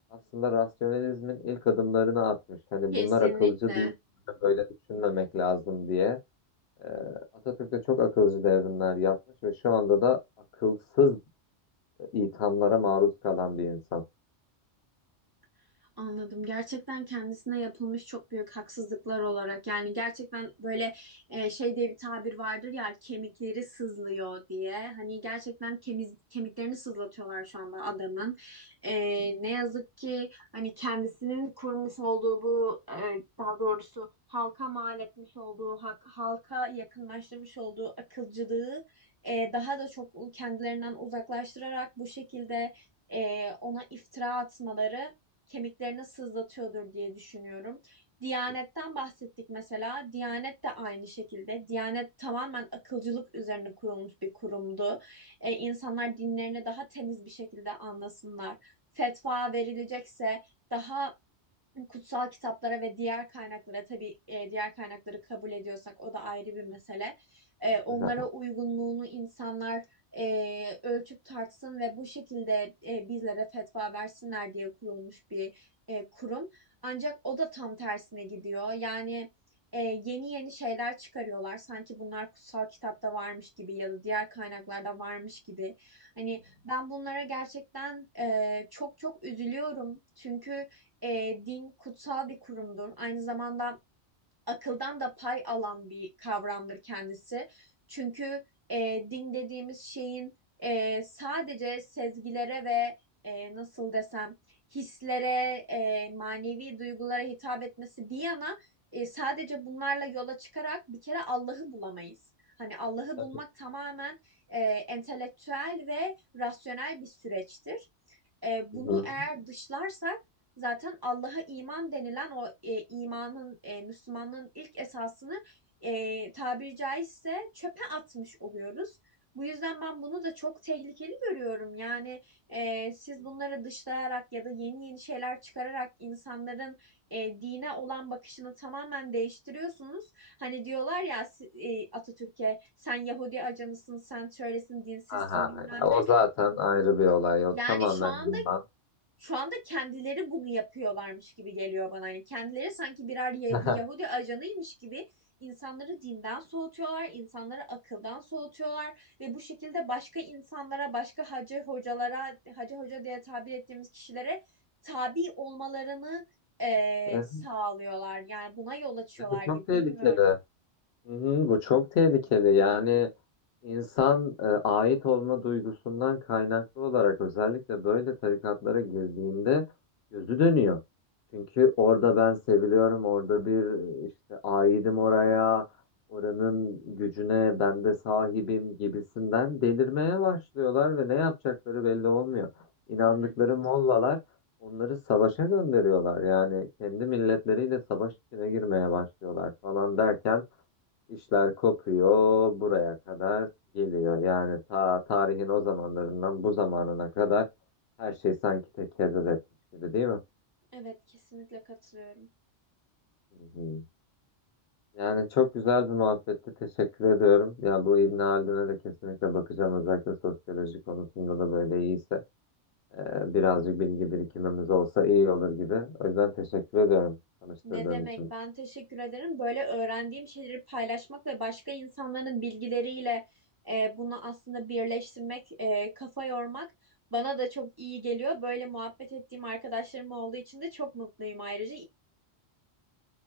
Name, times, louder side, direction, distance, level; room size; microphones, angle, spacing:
voice 1, 0.3-3.9 4.4-4.6 4.9-6.2 6.8-7.2 7.5-9.2 9.4-10.2 10.6-11.2 12.1-14.0 68.0-68.1 118.8-119.1 145.1-148.6 153.5-153.8 167.1-167.4 169.5-170.4 171.1-173.1 173.6-179.6 180.1-180.8 181.3-185.6 186.1-192.5 192.9-194.2 194.6-200.4 201.1-203.5 203.7-207.5 208.0-209.4 209.7-210.2 213.5-213.8 215.0-216.3 216.8-222.2 222.9-227.2 227.4-228.3, left 6 dB, 70° left, 1.0 m, -26 dB
voice 2, 2.9-3.9 16.0-38.8 39.2-42.8 43.1-45.1 45.5-60.4 60.7-61.1 61.7-67.1 67.6-69.8 70.1-75.6 75.9-76.5 76.8-79.3 79.7-86.4 86.6-93.8 94.5-98.4 98.7-100.3 100.6-102.9 103.2-104.3 104.7-108.6 108.9-112.1 112.6-114.2 114.5-117.8 118.4-120.2 120.6-125.5 125.8-128.9 129.3-132.2 132.5-136.7 137.1-141.3 141.5-142.6 142.8-146.0 147.5-148.4 149.2-155.0 155.4-164.4 164.8-166.2 166.6-170.2 193.0-193.3 210.7-210.9 211.3-211.6 211.9-212.3 227.6-233.2 233.6-236.7 237.1-241.8, right 1 dB, 25° right, 0.7 m, -35 dB
4.0 x 2.1 x 2.2 m
omnidirectional pair, 1.2 m